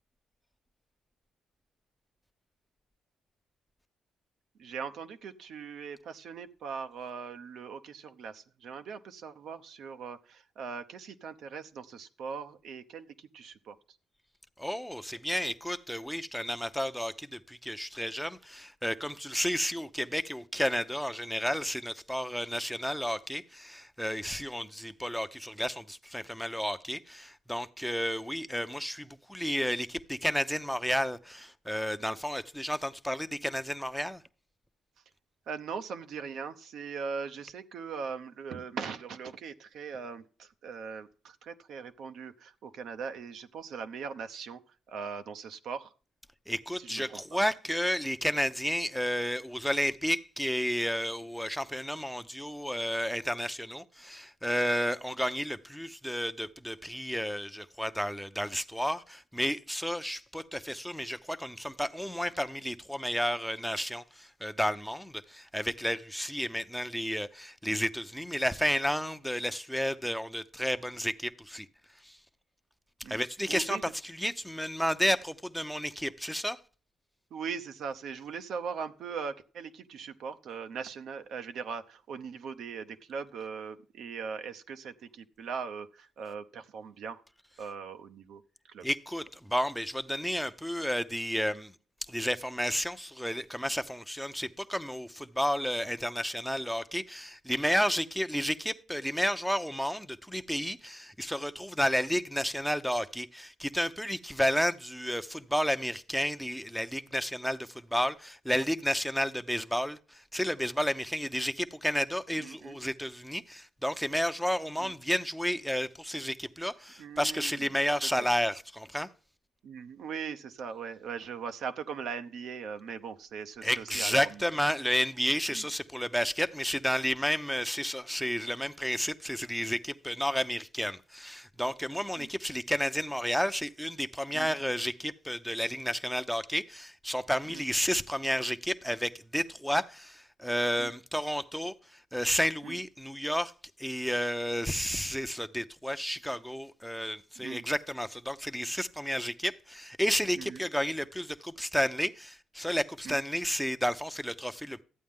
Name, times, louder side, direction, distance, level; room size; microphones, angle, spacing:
voice 1, 4.6-13.8 35.5-44.6 44.9-45.9 46.8-47.2 73.0-73.2 73.5-73.8 77.3-87.2 87.6-88.4 88.7-88.8 112.4-112.8 114.8-114.9 117.0-117.6 118.2-118.3 119.6-124.2 125.5-125.7 132.2-132.3 134.3-134.5 137.5-137.6 140.8-140.9 142.6-142.8 147.4-147.6 150.3-150.6 153.0-153.2, right 6 dB, 70° right, 0.8 m, -40 dB
voice 2, 14.6-34.2 46.5-71.7 72.0-72.2 73.1-73.8 74.2-76.6 88.8-91.7 92.1-119.1 123.6-141.7 142.1-143.5 143.8-154.8, equal, ahead, 0.7 m, -31 dB
13.0 x 8.5 x 3.7 m
cardioid pair, 90°, 0 cm